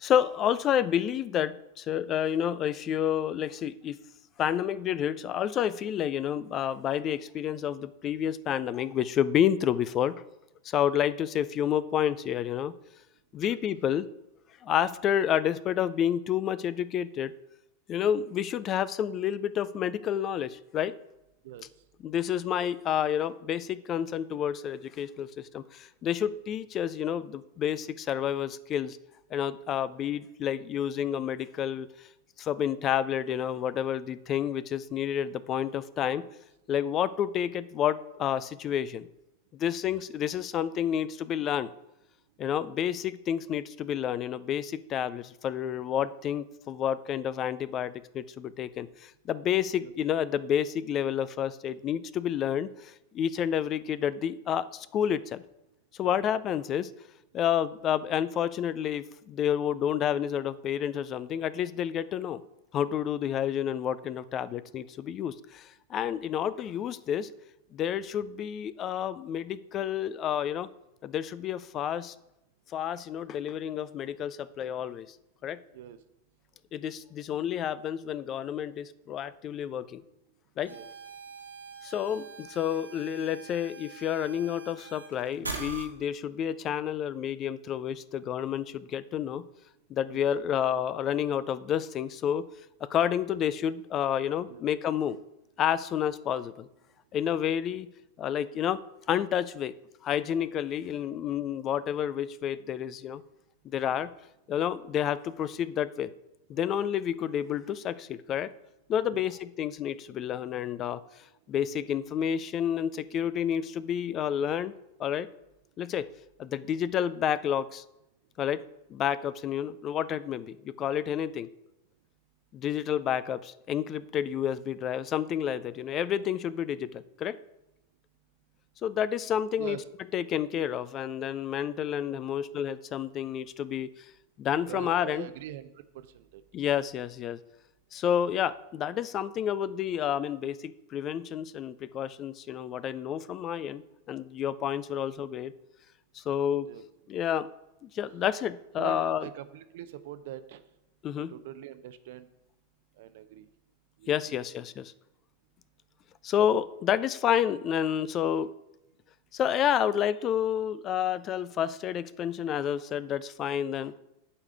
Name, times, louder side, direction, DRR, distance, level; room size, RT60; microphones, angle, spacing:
voice 1, 0.0-4.0 4.4-10.2 10.6-12.7 13.3-14.1 14.6-17.3 17.9-20.9 22.0-29.0 29.3-31.9 32.4-36.2 36.7-39.1 39.5-41.7 42.4-55.4 56.0-56.9 57.3-62.4 62.7-67.3 67.7-70.7 71.0-72.1 72.7-75.1 75.4-75.6 76.7-80.0 80.6-80.7 81.8-89.5 89.9-92.5 92.8-95.2 95.6-96.7 97.1-97.9 98.2-98.8 99.1-99.7 100.0-103.2 103.7-104.1 104.5-106.1 106.5-108.5 108.9-111.0 111.5-114.7 115.0-115.3 115.8-116.1 116.4-117.8 118.4-118.6 118.9-121.5 122.5-127.4 128.8-129.8 130.1-133.9 134.4-135.3 136.5-137.4 137.9-143.8 144.1-145.5 146.1-146.7 147.1-147.5 147.8-149.2 151.0-151.3 154.1-154.9 156.2-158.5 159.3-163.9, left 9 dB, 30° left, 17 dB, 0.4 m, -29 dB
sound 1, 80.7-85.9, right 4 dB, 80° right, 1.7 m, -42 dB
voice 2, 134.7-136.4 146.6-146.8 148.8-150.6 151.2-152.3 153.0-153.5 154.0-154.6, right 12 dB, 55° right, 12 dB, 0.6 m, -43 dB
8.4 x 4.8 x 6.9 m, 0.89 s
figure-of-eight pair, 90°, 0 cm